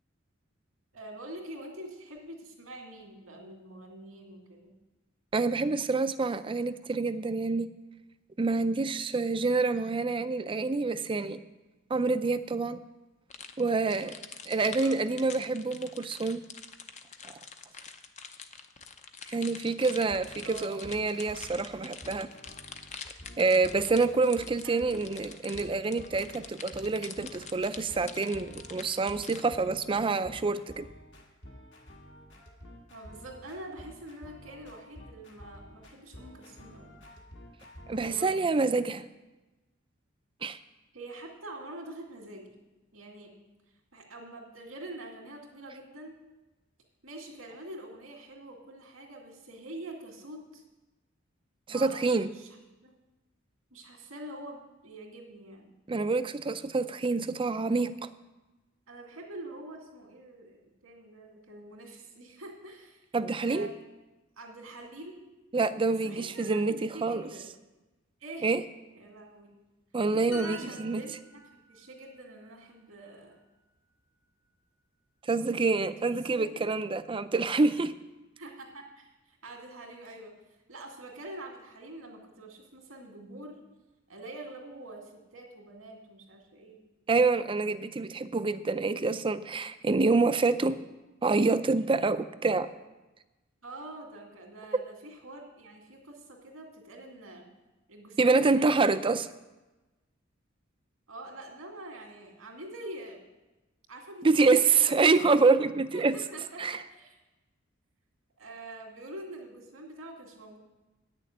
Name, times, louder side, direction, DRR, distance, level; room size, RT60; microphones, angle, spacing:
voice 1, 0.9-4.7 14.8-15.0 20.4-20.8 24.6-25.1 32.9-36.9 38.0-38.4 40.9-42.5 42.9-43.3 43.9-46.2 47.0-50.6 51.7-52.6 52.8-52.9 53.7-55.7 58.9-63.0 63.4-63.7 64.4-65.2 65.9-67.5 68.2-68.5 68.9-69.5 70.1-71.2 71.4-73.4 75.4-76.8 78.4-80.3 80.7-83.6 84.1-86.8 93.6-97.5 97.9-98.9 101.1-103.2 103.9-104.9 105.9-107.2 108.4-110.6, right 1 dB, 90° right, 1 dB, 2.2 m, -45 dB
voice 2, 5.3-7.7 8.4-11.4 11.9-12.8 13.6-14.1 14.5-16.4 17.2-17.3 19.3-22.3 23.4-30.9 37.9-39.0 40.4-40.6 51.7-52.3 55.9-58.1 63.1-63.7 65.5-67.2 68.4-68.6 69.9-71.0 75.3-77.9 87.1-90.8 91.2-92.7 98.2-99.2 104.2-106.2 106.6-106.8, right 3 dB, 25° right, 12 dB, 0.5 m, -27 dB
sound 1, 13.3-29.5, left 6 dB, 35° left, 0.7 m, -45 dB
sound 2, 19.8-38.3, equal, 60° left, 1.8 m, -51 dB
sound 3, 70.3-73.9 74.2-74.5, right 1 dB, 85° left, 1.7 m, -50 dB
9.2 x 6.8 x 8.7 m, 1.1 s
head